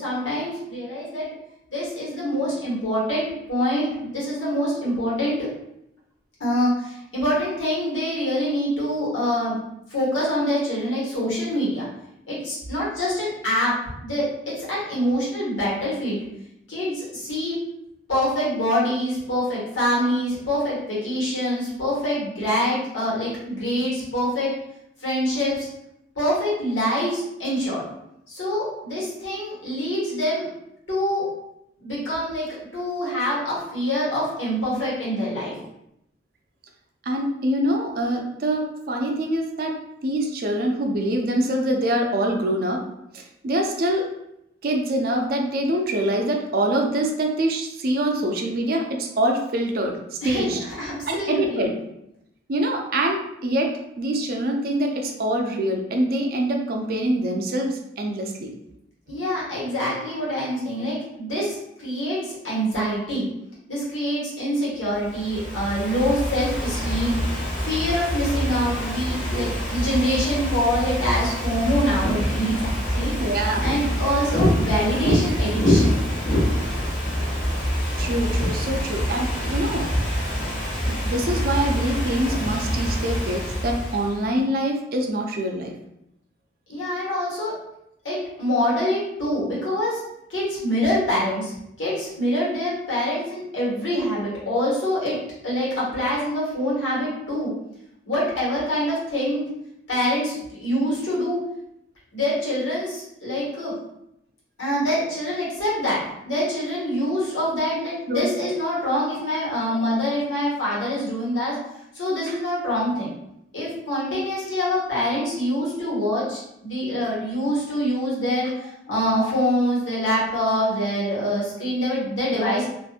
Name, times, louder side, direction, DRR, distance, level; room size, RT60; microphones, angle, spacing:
voice 1, 0.0-1.3 1.7-5.5 6.4-9.6 9.9-11.9 12.3-16.2 16.7-17.6 18.1-24.5 25.0-25.7 26.1-27.8 28.3-30.5 30.9-31.3 31.8-32.4 32.7-35.5 50.2-51.7 59.1-63.3 63.7-67.2 67.6-73.2 73.6-75.9 86.7-87.6 88.0-90.0 90.3-91.5 91.8-95.2 95.4-97.5 98.1-99.5 99.9-101.4 102.1-103.7 104.6-111.6 111.9-113.1 113.5-122.7, equal, 80° left, -7 dB, 1.4 m, -25 dB
voice 2, 37.1-42.8 43.1-44.0 44.6-50.0 50.2-50.6 51.1-51.7 52.5-58.5 73.2-73.9 78.0-79.9 80.9-85.7 108.1-108.3 112.3-112.4 119.1-119.3, right 1 dB, 50° right, 2 dB, 0.4 m, -25 dB
Ocean / Fireworks, 65.0-84.2, equal, 45° left, 1.0 m, -25 dB
2.7 x 2.5 x 2.4 m, 0.80 s
head